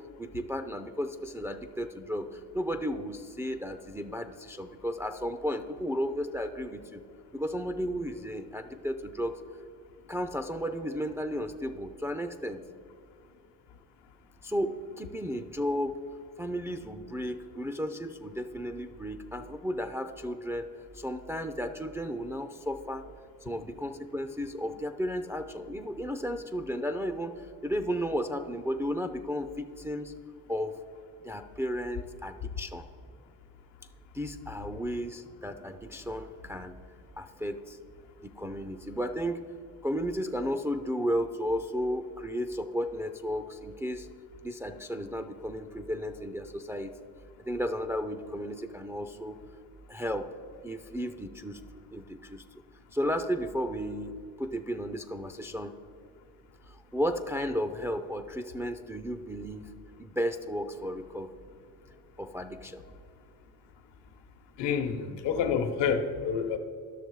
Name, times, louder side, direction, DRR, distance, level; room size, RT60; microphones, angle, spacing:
voice 1, 0.2-2.3 2.5-7.0 7.3-9.4 10.1-12.6 14.4-15.9 16.4-20.7 21.0-23.0 23.5-27.3 27.6-30.1 30.5-30.7 31.2-32.8 34.2-36.7 37.2-37.8 38.4-39.4 39.8-44.1 44.4-46.9 47.5-49.4 49.9-50.3 50.6-51.6 51.9-52.4 52.9-55.7 56.9-59.7 60.2-61.3 62.2-62.8, equal, 5° right, 6 dB, 0.4 m, -33 dB
voice 2, 64.6-66.6, left 6 dB, 75° left, 6 dB, 1.0 m, -28 dB
11.0 x 6.5 x 4.6 m, 2.4 s
supercardioid pair, 80°, 43 cm